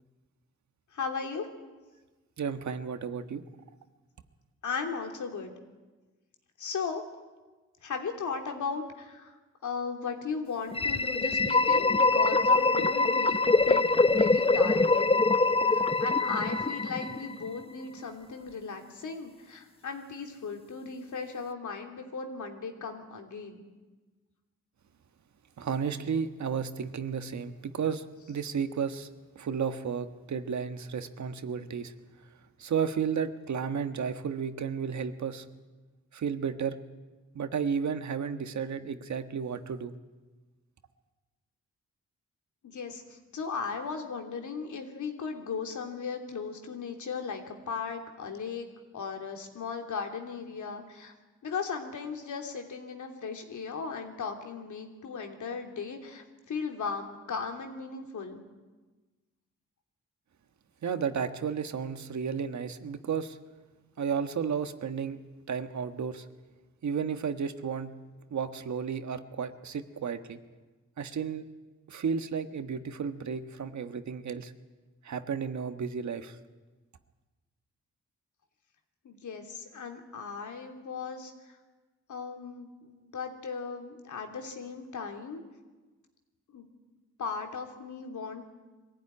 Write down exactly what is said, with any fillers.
How are you? Yeah, I'm fine. What about you? I'm also good. So, have you thought about uh, what you want to do this weekend? Because the whole week felt very tiring, and I feel like we both need something relaxing and peaceful to refresh our mind before Monday come again. Honestly, I was thinking the same because this week was full of work, deadlines, responsibilities. So I feel that calm and joyful weekend will help us feel better, but I even haven't decided exactly what to do. Yes, so I was wondering if we could go somewhere close to nature like a park, a lake, or a small garden area. Because sometimes just sitting in a fresh air and talking make to enter day feel warm, calm and meaningful. Yeah, that actually sounds really nice because I also love spending time outdoors. Even if I just want walk slowly or qui- sit quietly, I still feels like a beautiful break from everything else happened in our busy life. Yes, and I was um but um at the same time part of me want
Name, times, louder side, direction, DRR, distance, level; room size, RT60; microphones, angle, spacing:
voice 1, 0.9-1.5 4.6-5.5 6.6-7.0 7.8-9.3 9.6-13.4 13.7-15.2 15.6-23.7 42.6-48.7 48.9-51.1 51.4-58.4 79.0-81.3 82.1-82.7 83.1-85.4 86.5-86.7 87.2-88.5, left 5 dB, 85° left, 4 dB, 3.0 m, -37 dB
voice 2, 2.4-3.4 25.6-28.0 28.3-29.1 29.3-31.9 32.6-35.4 36.1-36.8 37.3-39.9 60.8-63.4 64.0-65.2 65.5-66.2 66.8-67.9 68.3-70.4 71.0-71.4 71.9-74.5 75.0-76.4, right 6 dB, 70° right, 9 dB, 1.5 m, -33 dB
sound 1, 10.7-17.5, left 3 dB, 20° left, 0.7 m, -24 dB
22.5 x 16.0 x 9.9 m, 1.2 s
cardioid pair, 75°, 29 cm